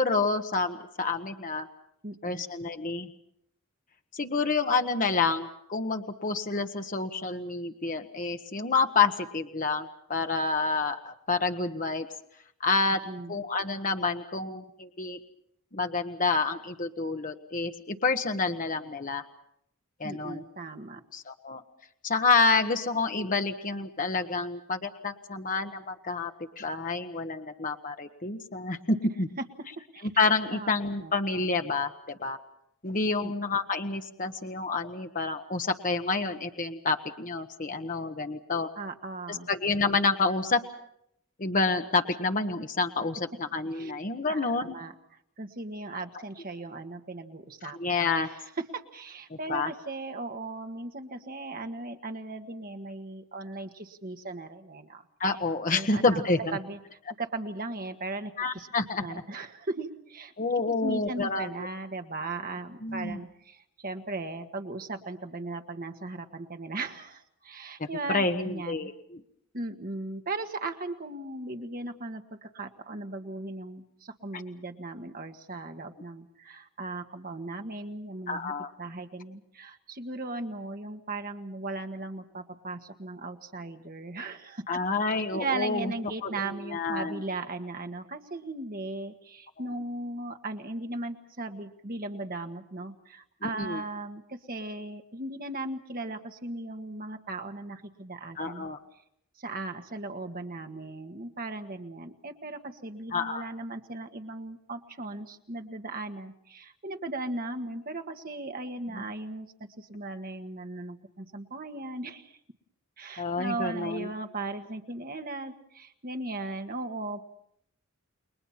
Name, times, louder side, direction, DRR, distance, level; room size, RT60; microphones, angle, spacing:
voice 1, 0.0-1.7 2.2-3.1 4.1-12.1 12.6-13.0 13.3-15.2 15.7-19.2 20.0-20.4 21.1-21.6 22.0-26.3 26.6-29.3 30.2-32.4 32.8-38.7 39.3-40.6 41.4-44.8 47.6-48.3 49.3-49.7 55.2-56.6 58.4-59.2 60.4-61.5 62.8-63.2 67.8-69.2 78.3-78.7 84.7-85.9 86.2-87.2 93.4-93.8 98.4-98.8 103.1-103.4 108.9-109.0 113.2-114.1, left 3 dB, 40° left, 6 dB, 1.2 m, -28 dB
voice 2, 2.0-2.4 13.0-13.3 20.0-21.0 29.9-30.1 30.5-30.7 31.0-31.1 33.2-33.3 38.7-39.5 43.7-44.0 44.3-44.9 45.4-55.0 55.7-56.8 57.2-58.7 59.0-60.3 60.8-68.9 69.5-78.5 78.8-84.6 85.1-98.7 99.4-112.4 113.0-117.2, right 2 dB, 40° right, 5 dB, 1.7 m, -37 dB
30.0 x 21.5 x 5.8 m, 0.72 s
head